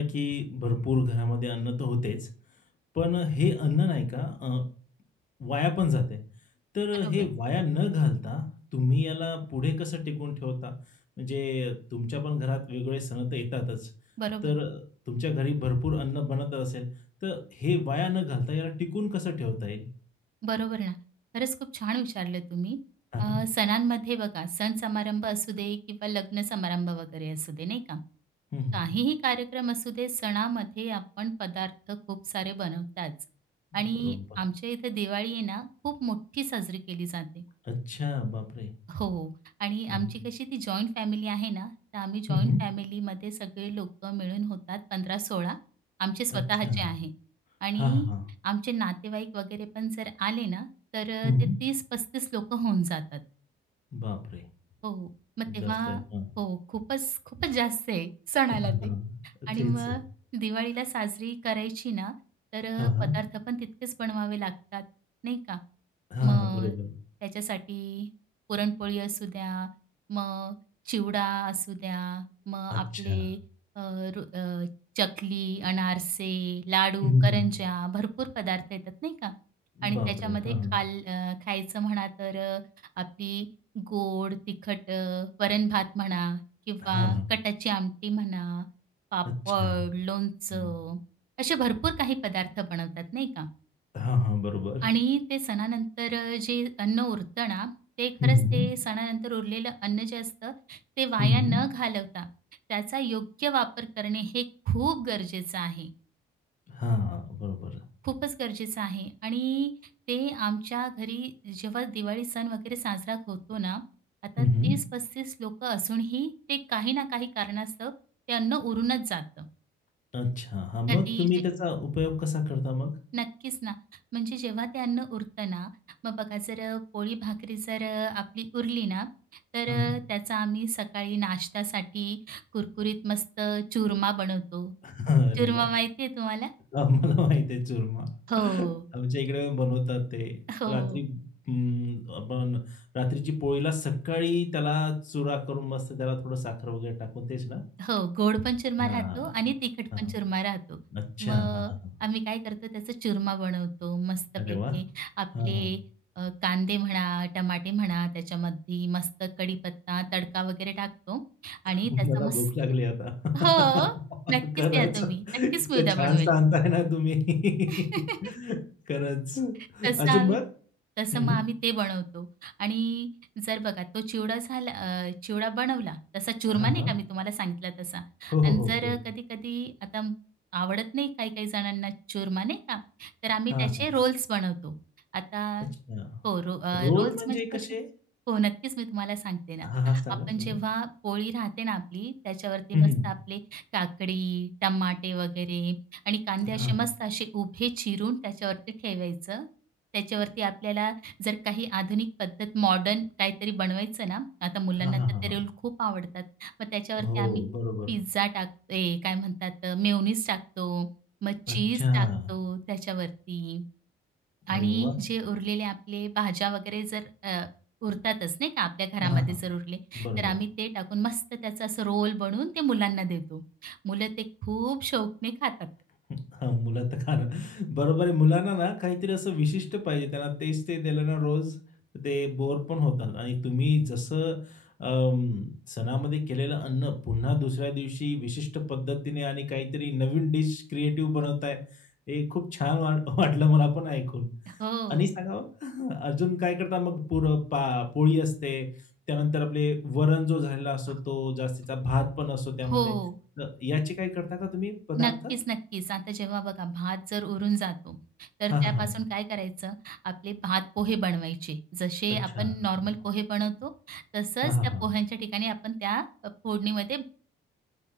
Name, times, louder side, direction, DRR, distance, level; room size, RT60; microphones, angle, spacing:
voice 1, 0.0-2.2 2.9-4.6 5.4-6.2 6.7-8.4 8.7-10.7 11.2-13.9 14.4-14.8 15.1-16.9 17.2-19.9 23.1-23.4 28.5-28.9 33.7-34.2 37.7-38.7 39.9-40.1 42.3-42.6 46.3-46.8 47.8-48.2 51.2-51.6 53.9-54.4 55.5-56.3 58.6-59.1 59.6-59.9 62.8-63.1 66.1-66.9 72.7-72.8 73.0-73.2 77.0-77.5 79.8-80.7 86.8-87.2 89.6-89.7 90.5-90.7 93.9-94.8 98.2-98.7 101.2-101.7 106.8-107.7 114.4-114.7 120.1-122.9 129.7-129.9 134.8-135.6 136.7-138.1 138.4-138.7 138.9-140.3 140.7-141.2 141.5-142.6 142.9-147.6 148.8-149.3 149.9-150.0 150.9-151.7 154.4-154.7 155.3-155.7 161.8-163.1 164.6-164.9 165.3-167.8 168.2-168.6 168.9-170.4 171.1-171.4 176.5-176.9 178.3-178.9 183.5-183.7 185.9-186.2 186.7-187.9 189.6-190.6 192.7-193.1 196.5-196.8 204.8-205.4 207.0-207.9 211.5-212.3 214.5-215.0 219.0-219.2 219.9-220.3 226.1-231.6 231.9-241.6 242.1-244.3 244.9-248.7 249.1-252.9 253.4-255.2 258.5-258.9 262.3-262.5 264.4-264.9, left 4 dB, 40° left, 6 dB, 0.7 m, -27 dB
voice 2, 14.2-14.5 20.4-21.0 21.3-22.8 23.2-28.0 28.7-33.1 33.7-37.4 38.9-39.3 39.6-45.6 46.0-47.1 47.6-48.1 48.4-50.7 50.9-51.3 51.6-53.2 54.8-55.1 55.4-56.0 56.4-58.9 59.2-60.0 60.3-62.1 62.5-64.8 65.2-65.6 66.2-66.7 67.2-68.1 68.5-69.7 70.1-70.5 70.9-73.4 73.8-74.7 75.0-79.3 79.8-82.6 83.0-83.5 83.7-84.4 84.6-86.4 86.7-88.7 89.1-91.0 91.4-93.5 94.8-97.7 98.0-102.3 102.7-105.9 108.0-109.7 110.1-113.8 114.4-117.9 118.3-119.5 120.9-121.3 123.1-123.8 124.1-125.7 126.0-129.1 129.5-134.7 135.4-136.5 138.3-138.8 140.5-141.0 147.8-150.8 151.2-151.7 152.0-154.2 154.5-155.8 156.2-162.3 163.3-163.9 164.3-165.2 165.7-166.3 167.7-168.2 169.8-170.4 171.0-173.1 173.4-180.1 180.5-184.7 185.1-185.7 186.2-187.4 188.3-189.7 190.3-198.6 198.8-199.5 199.9-207.4 207.9-210.9 211.2-213.6 214.5-217.5 217.8-225.5 244.5-245.1 252.6-253.2 254.9-266.0 266.4-267.0, right 7 dB, 45° right, 12 dB, 0.4 m, -30 dB
3.6 x 3.3 x 2.2 m, 0.40 s
cardioid pair, 90°, 20 cm